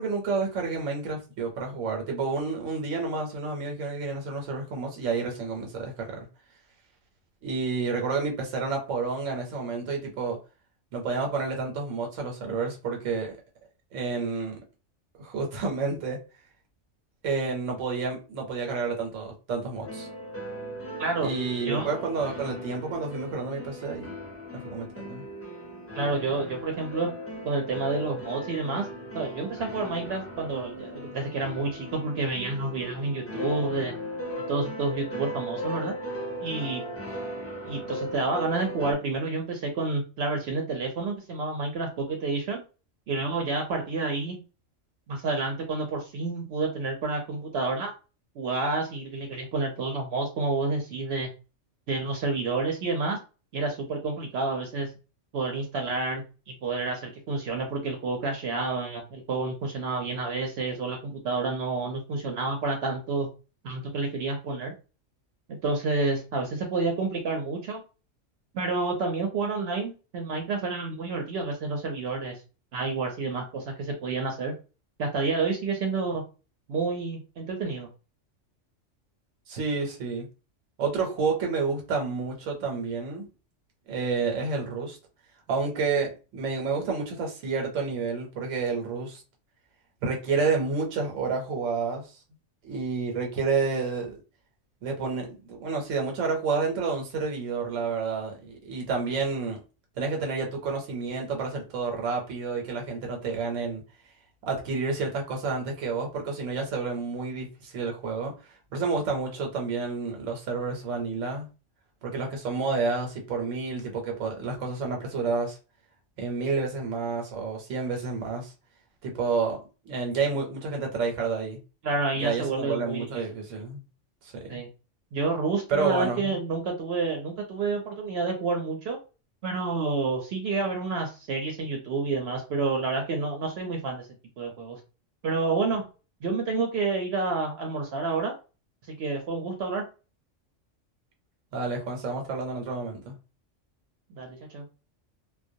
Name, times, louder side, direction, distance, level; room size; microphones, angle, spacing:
voice 1, 0.0-6.3 7.4-10.4 10.9-13.3 13.9-14.6 15.2-16.2 17.2-20.1 21.2-24.1 24.6-25.2 79.5-80.3 80.8-83.3 83.9-85.0 85.5-89.2 90.0-92.1 92.6-94.2 94.8-99.6 100.0-103.8 104.5-108.3 108.7-111.5 112.0-115.6 116.2-118.5 119.0-119.6 119.9-121.6 122.2-123.8 124.2-124.6 125.7-126.4 141.5-143.1, right 4 dB, 85° right, 1.0 m, -29 dB
sound 1, 19.8-38.9, equal, 15° left, 0.5 m, -37 dB
voice 2, 21.0-21.3 21.6-21.9 25.9-27.1 27.4-28.9 29.1-33.9 34.5-36.0 36.4-36.8 37.6-42.6 43.1-44.4 45.1-47.9 48.4-51.3 51.9-53.2 53.5-54.9 55.3-63.3 63.6-64.7 65.6-67.8 68.5-72.4 72.7-74.5 75.0-76.2 76.7-77.9 121.8-123.2 124.5-124.7 125.1-129.0 129.4-134.1 134.4-134.8 135.2-135.9 136.2-138.3 138.9-139.8 144.1-144.7, right 3 dB, 65° right, 0.7 m, -29 dB
2.2 x 2.1 x 2.6 m
omnidirectional pair, 1.3 m